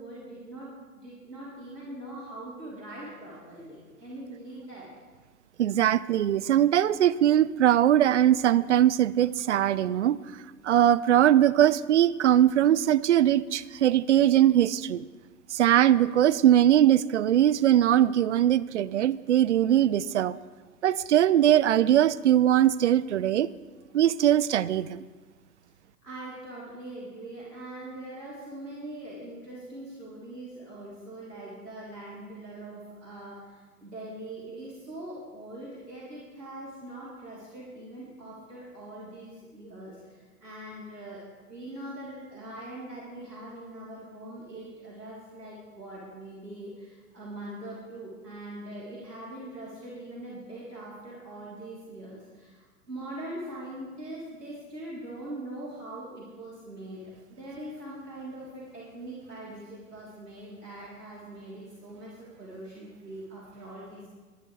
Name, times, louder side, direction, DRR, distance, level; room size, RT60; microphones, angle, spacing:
voice 1, 0.0-4.9 26.0-41.2 41.5-64.1, right 1 dB, 85° right, -7 dB, 3.7 m, -42 dB
voice 2, 5.6-10.2 10.6-15.0 15.5-20.4 20.8-23.5 23.9-25.0, right 11 dB, 50° right, 19 dB, 0.5 m, -21 dB
22.5 x 11.5 x 3.3 m, 1.4 s
figure-of-eight pair, 110°, 47 cm